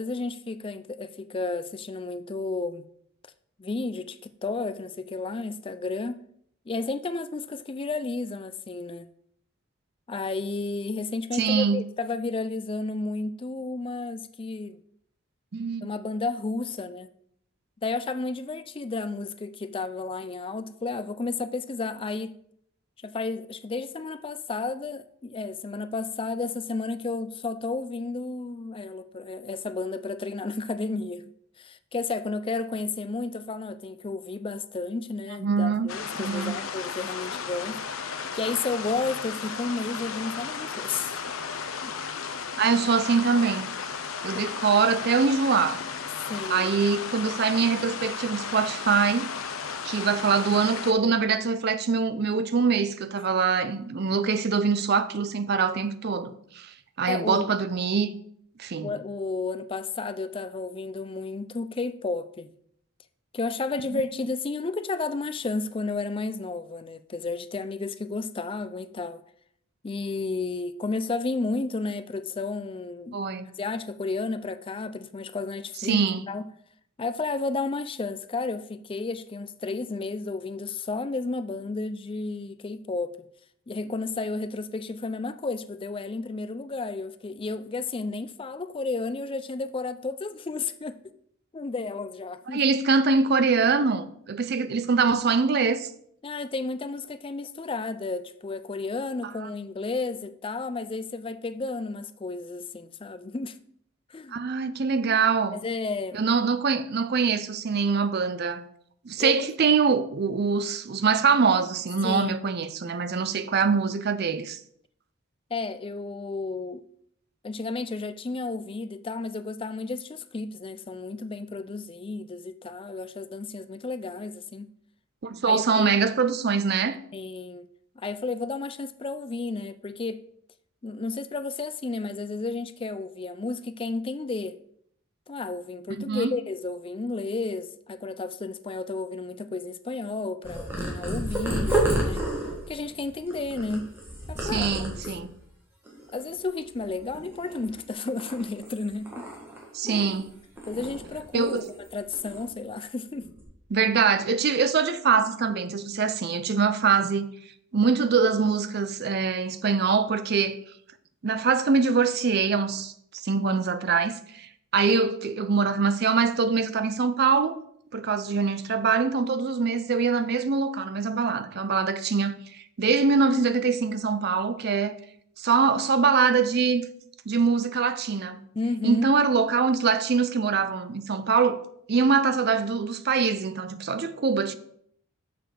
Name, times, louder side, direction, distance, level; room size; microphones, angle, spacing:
voice 1, 0.0-2.9 3.6-6.2 6.7-9.1 10.1-14.8 15.8-17.1 17.8-22.4 23.0-31.3 31.6-37.8 38.3-41.2 44.3-44.5 46.3-46.7 57.1-57.5 58.8-62.5 63.3-69.2 69.8-73.2 73.6-76.4 77.0-83.2 83.7-91.0 91.5-92.6 96.2-103.6 104.1-104.4 105.5-106.2 109.2-109.5 112.0-112.3 115.5-116.8 117.4-124.7 125.5-125.9 127.1-127.7 128.0-130.2 130.8-134.6 135.3-142.2 142.7-143.9 144.3-144.8 146.1-149.2 150.6-151.7 151.9-153.3 178.6-179.2, left 3 dB, 25° left, 0.4 m, -32 dB
voice 2, 11.3-11.8 15.5-15.9 35.4-35.9 36.2-36.6 42.6-43.7 44.2-45.8 46.5-49.3 49.8-56.7 57.0-58.1 58.6-58.9 63.9-64.0 73.1-73.4 75.8-76.2 92.5-95.9 104.3-105.6 106.1-108.6 109.1-114.6 125.2-127.0 136.1-136.3 144.4-145.3 149.7-150.3 151.3-151.6 153.7-157.3 157.7-160.6 161.2-162.9 163.2-167.6 167.9-174.9 175.4-176.9 177.3-178.4 178.8-181.6 181.9-184.5, right 5 dB, 50° right, 0.5 m, -23 dB
sound 1, 35.9-50.9, left 6 dB, 80° left, 0.8 m, -34 dB
Purr, 140.5-145.3 145.9-146.3 146.6-147.8 148.2-150.3 150.6-151.9 152.1-152.4 153.1-153.4, right 1 dB, 10° right, 1.7 m, -31 dB
6.8 x 6.1 x 4.8 m
head